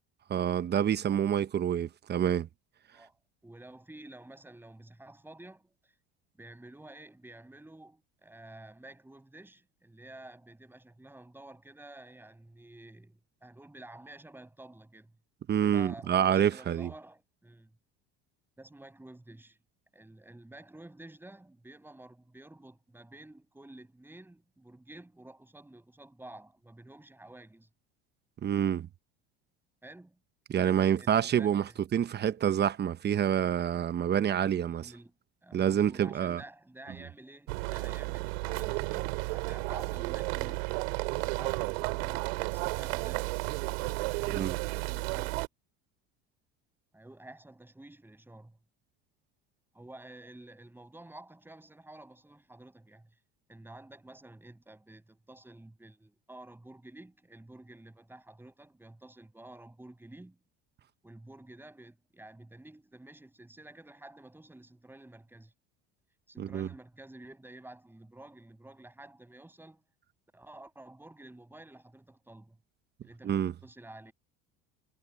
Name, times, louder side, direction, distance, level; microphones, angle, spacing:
voice 1, 0.3-2.5 15.5-16.9 28.4-28.9 30.5-34.9 35.5-36.4 44.3-44.5 66.4-66.7 73.2-73.5, right 9 dB, 35° right, 1.0 m, -27 dB
voice 2, 3.4-5.9 6.4-15.1 15.6-17.7 18.6-19.6 19.9-27.7 29.8-30.2 30.6-31.8 34.7-35.1 35.4-40.6 41.4-43.4 44.1-45.4 46.9-48.6 49.7-53.1 53.5-60.4 61.0-65.5 66.3-69.8 70.3-72.6 73.0-74.1, right 1 dB, 5° right, 6.9 m, -51 dB
sound 1, 37.5-45.5, right 28 dB, 85° right, 3.6 m, -33 dB
supercardioid pair, 110°, 30 cm